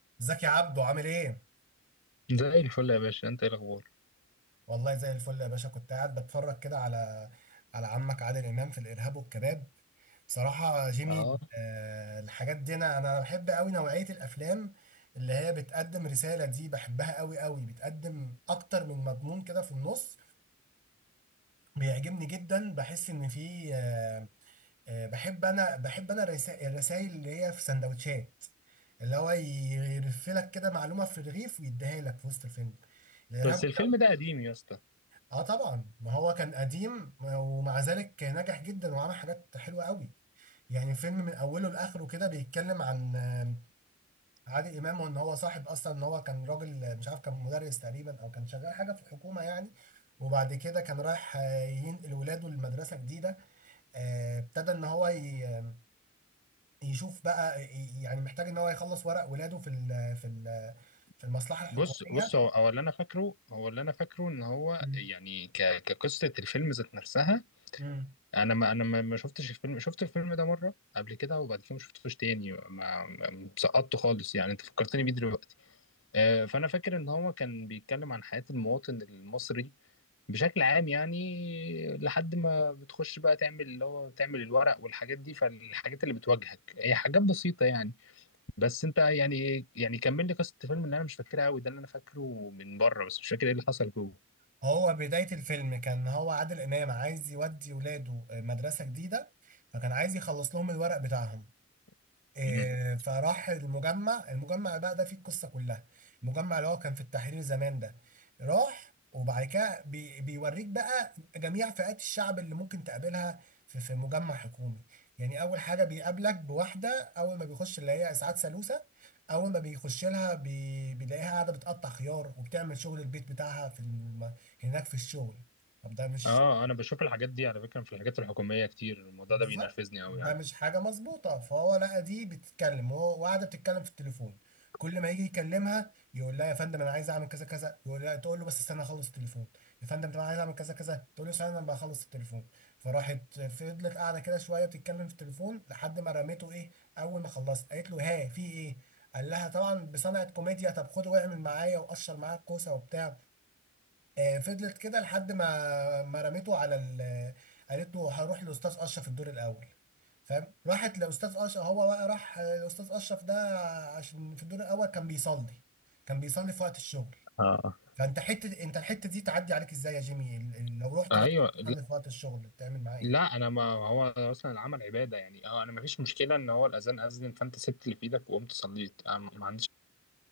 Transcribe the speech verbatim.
ازيك يا عبدو عامل ايه؟ زي الفل يا باشا، انت ايه الاخبار؟ والله زي الفل يا باشا، كنت قاعد بتفرج كده على على عمك عادل امام في الارهاب والكباب. بصراحة جيمي، اه. آه، الحاجات دي انا انا بحب قوي نوعية الافلام اللي هي بتقدم رسالة، دي بحبها قوي قوي، بتقدم اكتر من مضمون كده في النص. بيعجبني جدا، بحس ان في آه، آه، بحب انا بحب انا الرسائل الرسائل اللي هي في سندوتشات، اللي هو يرف لك كده معلومة في الرغيف ويديها لك في وسط الفيلم. الارهاب. بس الفيلم ده قديم يا اسطى. اه طبعا، ما هو كان قديم ومع ذلك نجح جدا وعمل حاجات حلوة قوي. يعني فيلم من اوله لاخره كده بيتكلم عن آه، عادل امام، وان هو صاحب اصلا، ان هو كان راجل آه، مش عارف، كان مدرس تقريبا او كان شغال حاجة في الحكومة يعني. وبعد كده كان رايح آه، ينقل ولاده لمدرسة جديدة. آه، ابتدى ان هو ي- يشوف بقى، يعني محتاج ان هو يخلص ورق ولاده في ال في ال في المصلحة بص بص، الحكومية. هو هو اللي انا فاكره هو اللي انا فاكره ان هو مم. يعني ك... كقصه الفيلم ذات نفسها. مم. انا ما انا ما ما شفتش الفيلم، شفت الفيلم ده مره قبل كده وبعد كده ما شفتوش تاني، ما ما- سقطته خالص يعني، انت فكرتني بيه دلوقتي. آه، فانا فاكر ان هو كان بيتكلم عن حياه المواطن المصري بشكل عام يعني، لحد ما بتخش بقى تعمل اللي هو تعمل الورق والحاجات دي، فالحاجات اللي بتواجهك هي حاجات بسيطه يعني. بس انت يعني يعني كمل لي قصه الفيلم اللي انا مش فاكرها قوي، ده اللي انا فاكره من بره بس مش فاكر ايه اللي حصل جوه. هو بداية الفيلم كان هو عادل إمام عايز يودي ولاده مدرسة جديدة، فكان عايز يخلص لهم الورق بتاعهم. امم. إيه، فراح المجمع المجمع بقى ده فيه القصة كلها. المجمع اللي هو كان في التحرير زمان ده، راح وبعد كده بي بيوريك بقى جميع فئات الشعب اللي ممكن تقابلها في في مجمع حكومي. يعني أول حاجة بيقابلك بواحدة أول ما بيخش، اللي هي إسعاد سالوسة. أول ما بيخش لها بي بيلاقيها قاعدة بتقطع خيار وبتعمل شغل البيت بتاعها في الم... هناك في الشغل. طب ده مش اه، انا بشوف الحاجات دي على فكره في الحاجات الحكوميه كتير، الموضوع ده بالظبط، بينرفزني قوي ده يعني. مش حاجة مظبوطة. فهو لقى دي بتتكلم وهو وقاعدة بتتكلم في التليفون. كل ما يجي يكلمها يقول لها يا فندم انا عايز اعمل كذا كذا، يقول لها، تقول له بس استنى اخلص التليفون. يا فندم طب انا عايز اعمل كذا كذا، تقول له استنى انا بخلص التليفون. فراحت فضلت قاعدة كده شوية بتتكلم في التليفون لحد ما رميته. ايه، اول ما خلصت قالت له ها في ايه؟ قال لها طبعا بصنعة كوميديا، طب خد واعمل معايا وقشر معاك كوسة وبتاع. آه، فضلت كده لحد ما ما رميته على ال قالت له هروح لاستاذ اشرف الدور الاول. فاهم؟ راحت لاستاذ اشرف، هو بقى راح لاستاذ اشرف ده عشان في الدور الاول كان بيصلي. كان بيصلي في وقت الشغل. اه. فانت حته انت الحته دي تعدي عليك ازاي يا جيمي؟ ال- ال- لو رحت لقيت ايوه. بيصلي في وقت الشغل تعمل معاه لا ايه؟ انا ما هو اصلا العمل عباده يعني، اه انا ما فيش مشكله ان هو الاذان اذن فانت سبت اللي في ايدك وقمت صليت، انا ما عنديش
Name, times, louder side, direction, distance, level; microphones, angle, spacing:
voice 1, 0.2-1.4 4.7-9.7 10.3-20.1 21.7-24.5 24.9-28.3 29.0-32.8 33.0-33.9 35.3-40.1 40.4-43.6 44.5-49.9 50.2-55.8 56.8-60.8 61.2-62.3 64.8-65.1 67.8-68.1 94.6-99.3 99.7-101.4 102.3-113.4 113.7-114.8 115.2-125.4 125.8-126.4 129.3-129.7 130.1-134.4 134.8-148.8 149.1-153.2 154.2-159.7 160.3-165.6 166.1-167.1 168.0-171.3 171.7-173.1, right 3 dB, 40° right, 6.6 m, -34 dB
voice 2, 2.3-3.8 11.0-11.4 33.4-34.8 61.7-67.4 67.7-67.8 68.3-75.4 76.1-79.7 80.3-87.9 88.6-94.2 102.4-102.7 126.2-130.3 167.4-167.8 171.1-171.8 173.0-179.7, left 3 dB, 85° left, 5.2 m, -31 dB
head